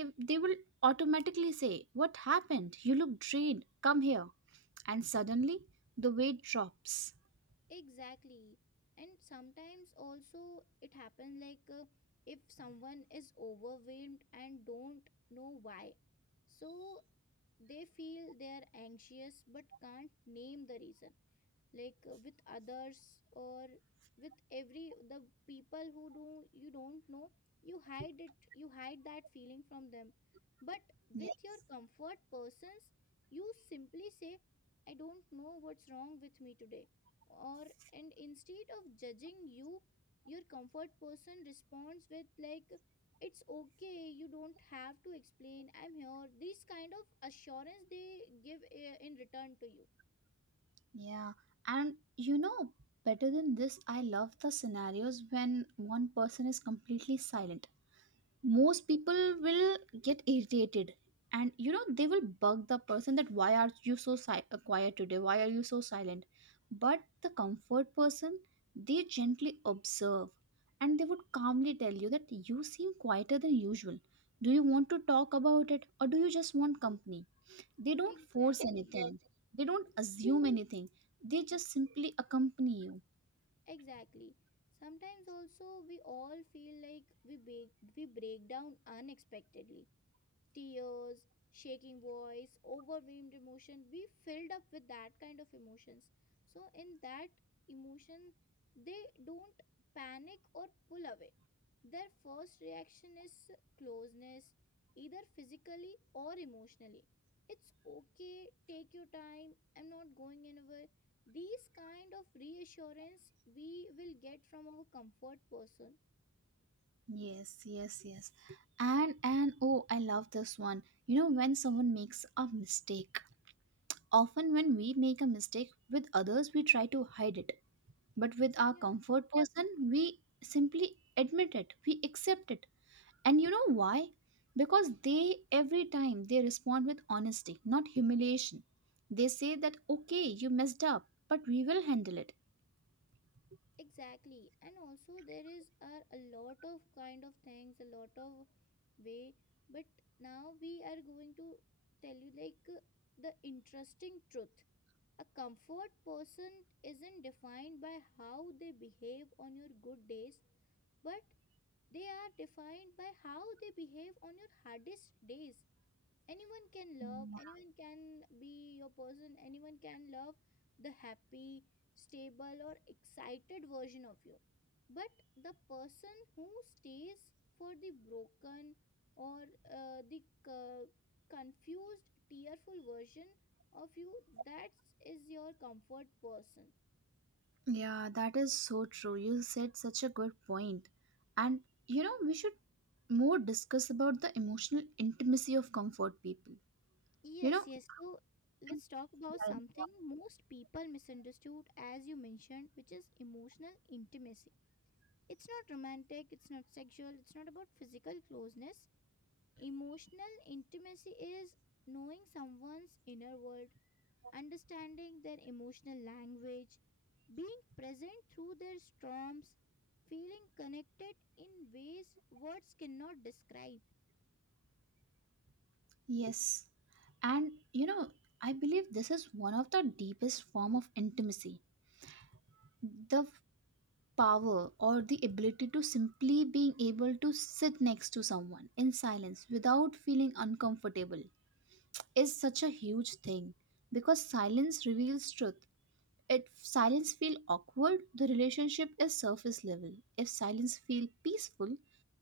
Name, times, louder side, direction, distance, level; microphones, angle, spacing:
voice 1, 0.0-4.3 4.8-5.6 6.0-7.1 31.1-31.3 50.9-51.3 51.6-52.7 53.1-57.6 58.4-60.9 61.3-66.2 66.7-68.4 68.7-70.3 70.8-74.0 74.4-79.2 79.5-80.9 81.2-83.0 117.1-118.2 118.8-120.8 121.1-123.2 124.1-127.5 128.2-130.2 130.4-132.6 133.2-134.1 134.6-138.6 139.1-141.0 141.3-142.3 167.0-167.4 187.7-190.8 191.4-191.6 191.9-192.5 193.1-196.6 197.4-197.6 198.7-198.8 199.4-199.6 226.1-226.6 227.2-228.1 228.4-231.6 232.0-232.2 232.8-233.3 234.2-241.3 241.9-243.5 243.9-245.5 246.3-251.8, right 4 dB, 60° right, 1.0 m, -34 dB
voice 2, 7.7-8.6 9.0-11.9 12.3-15.0 15.3-16.0 16.5-17.0 17.6-21.1 21.7-23.8 24.2-27.3 27.6-30.1 30.6-32.9 33.3-34.4 34.9-36.9 37.3-39.8 40.2-42.8 43.2-49.9 78.0-79.0 79.7-80.0 83.7-84.3 84.8-89.9 90.5-91.2 91.5-96.1 96.5-97.3 97.7-98.3 98.7-99.5 99.9-101.3 101.8-104.5 105.0-107.0 107.5-110.9 111.3-116.0 128.7-129.0 143.8-148.5 149.0-149.3 149.7-149.8 150.2-151.6 152.0-152.8 153.2-154.5 155.2-160.4 161.0-161.2 161.9-165.6 166.3-170.4 170.8-171.7 172.0-174.4 174.9-177.3 177.6-178.7 179.2-180.9 181.3-182.0 182.3-183.4 183.7-184.7 185.0-186.7 197.2-198.2 198.6-204.5 205.3-208.9 209.6-211.5 211.9-213.7 214.3-216.7 217.3-219.5 220.1-223.8, left 3 dB, 40° left, 1.4 m, -50 dB
head